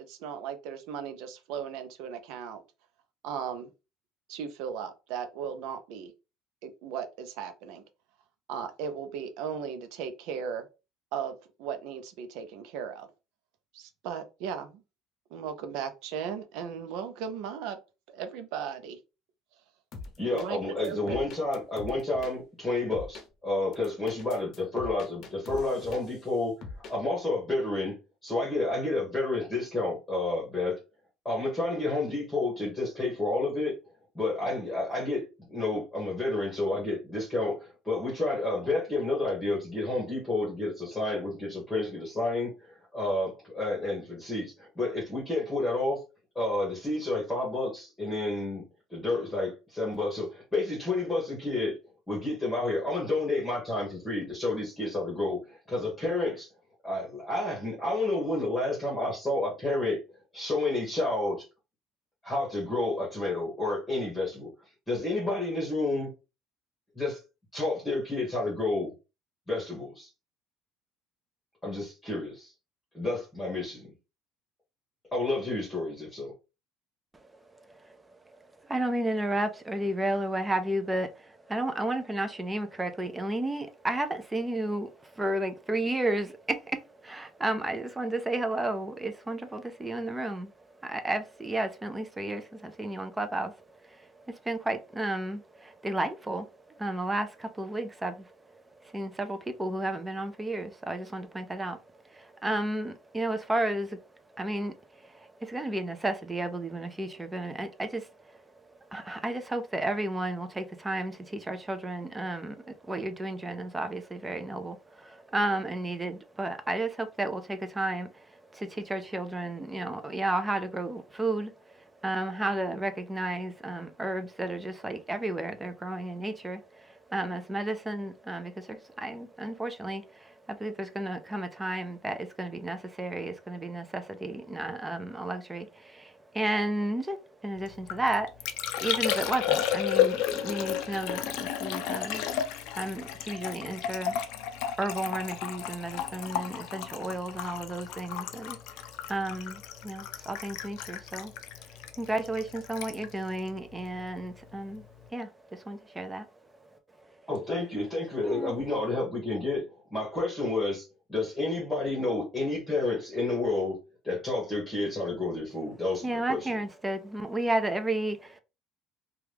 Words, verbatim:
It's not like there's money just flowing into an account um, to fill up. That will not be it- what is happening. Uh, it will be only to take care of what needs to be taken care of. S- But yeah, welcome back, Jen, and welcome up, everybody. Yeah, The mic um, is as a one open. time, a one time twenty bucks. Uh, because once you buy the, the fertilizer, the fertilizer Home Depot. I'm also a veteran, so I get I get a veteran discount. Uh, Beth, um, I'm trying to get Home Depot to just pay for all of it, but I I, I get you know I'm a veteran, so I get discount. But we tried. Uh, Beth gave another idea to get Home Depot to get us a sign. We can get some prints, get a sign, uh, and, and for the seats. But if we can't pull that off, uh, the seats are like five bucks, and then the dirt is like seven bucks. So basically, twenty bucks a kid will get them out here. I'm gonna donate my time for free to show these kids how to grow. Because the parents, I I have, I don't know when the last time I saw a parent showing a child how to grow a tomato or any vegetable. Does anybody in this room just taught their kids how to grow vegetables? I'm just curious. That's my mission. I would love to hear your stories if so. I don't mean to interrupt or derail or what have you, but I don't. I want to pronounce your name correctly, Eleni. I haven't seen you for like three years. um, I just wanted to say hello. It's wonderful to see you in the room. I, I've yeah, it's been at least three years since I've seen you on Clubhouse. It's been quite um, delightful. Um, the last couple of weeks, I've seen several people who haven't been on for years, so I just wanted to point that out. Um, you know, as far as, I mean, it's going to be a necessity, I believe, in the future, but I, I just. I just hope that everyone will take the time to teach our children. Um, what you're doing, Jen, is obviously very noble um, and needed. But I just hope that we'll take the time to teach our children, you know, yeah, how to grow food, um, how to recognize um, herbs that are just like everywhere. They're growing in nature um, as medicine. Um, because there's, I unfortunately, I believe there's going to come a time that it's going to be necessary. It's going to be a necessity, not um, a luxury. And in addition to that, even if it wasn't, I mean, we need to know that um, I'm hugely into herbal remedies and medicine and essential oils and all of those things, and um, you know, all things nature. So, congratulations on what you're doing, and um, yeah, just wanted to share that. Oh, thank you. Thank you. Uh, We know all the help we can get. My question was, does anybody know any parents in the world that taught their kids how to grow their food? That was Yeah, my my question. parents did. We had every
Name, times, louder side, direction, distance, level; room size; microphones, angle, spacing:
voice 1, 0.1-2.6 3.2-3.7 4.3-6.1 6.6-7.8 8.5-10.7 11.1-13.1 13.7-14.8 15.3-17.8 18.1-19.0 20.3-21.2, right 7 dB, 80° right, 0.5 m, -37 dB
sound 1, 19.9-20.5 20.8-22.3 22.9-23.3 23.7-26.3 26.6-26.9, left 4 dB, 50° left, 0.7 m, -43 dB
voice 2, 20.2-26.6 26.9-28.0 28.2-30.8 31.2-33.7 34.1-46.0 46.3-51.8 52.1-56.5 56.8-60.0 60.3-61.4 62.2-64.5 64.9-66.1 66.9-67.2 67.5-68.9 69.5-70.1 71.6-72.5 72.9-73.9 75.1-76.3 157.3-159.6 159.9-163.8 164.0-166.5, left 2 dB, 5° left, 1.2 m, -30 dB
voice 3, 78.6-101.8 102.0-156.3 156.6-156.7 158.2-158.5 166.0-168.4, right 1 dB, 10° right, 0.4 m, -33 dB
Liquid, 137.7-154.3 154.5-155.1, left 10 dB, 80° left, 0.4 m, -33 dB
2.9 x 2.3 x 3.4 m
cardioid pair, 155°, 0 cm